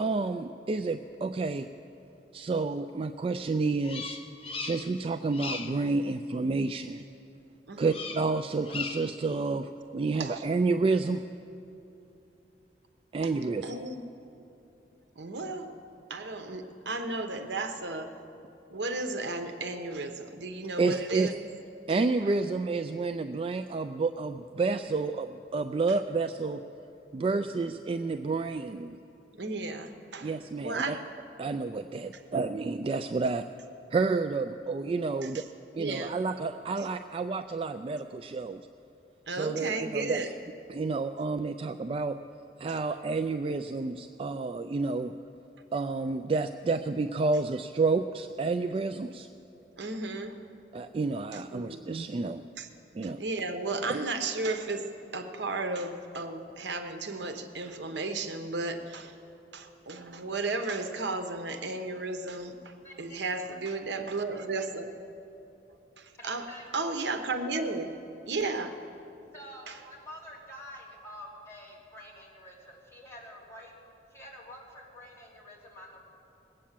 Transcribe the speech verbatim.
Um, is it, okay, so my question is, since we're talking about brain inflammation, could it also consist of when you have an aneurysm? Aneurysm. Well, I don't, I know that that's a, what is an aneurysm? Do you know it's, what it is? Aneurysm is when a, brain, a, a vessel, a, a blood vessel bursts in the brain. Yeah. Yes, ma'am. Well, I, I know what that, I mean, that's what I heard of, or, you know, you know, yeah. I like, a, I like, I watch a lot of medical shows. So okay, that, you know, good. That, you know, um, they talk about how aneurysms, uh, you know, um, that that could be cause of strokes, aneurysms. Mm-hmm. Uh, you know, I, I was just, you know, you know. Yeah, well, I'm not sure if it's a part of, of having too much inflammation, but whatever is causing the aneurysm, it has to do with that blood vessel. Um, oh yeah, carnelian. Yeah.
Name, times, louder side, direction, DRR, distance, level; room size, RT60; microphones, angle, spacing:
voice 1, 0.0-1.7 2.3-4.2 4.6-7.0 7.8-11.2 13.1-13.7 20.8-21.3 21.9-26.6 27.1-29.0 30.2-30.9 31.4-33.4 33.9-35.4 35.7-38.6 39.3-40.3 40.7-42.2 42.6-45.1 45.7-49.3 50.7-52.4 52.9-53.2 53.9-54.0, right 3 dB, 30° right, 9 dB, 0.3 m, -30 dB
Bird vocalization bird call bird song, 3.8-5.0 5.3-5.8 7.9-8.3 8.6-9.2, left 5 dB, 35° left, 0.8 m, -38 dB
voice 2, 13.6-14.1 15.2-15.8 16.1-18.1 18.7-21.4 29.4-30.3 30.6-31.0 35.2-35.4 35.7-36.2 36.8-36.9 39.3-40.3 49.8-50.4 51.3-51.8 52.6-52.7 53.0-54.9 55.1-59.1 59.5-64.9 66.0-66.5 66.7-68.0 68.2-68.8 69.7-69.8, right 3 dB, 80° right, 7 dB, 1.0 m, -34 dB
voice 3, 62.8-63.6 66.2-66.9 69.3-73.7 74.1-76.0, equal, 15° left, -5 dB, 3.0 m, -48 dB
20.0 x 8.6 x 7.4 m, 2.8 s
head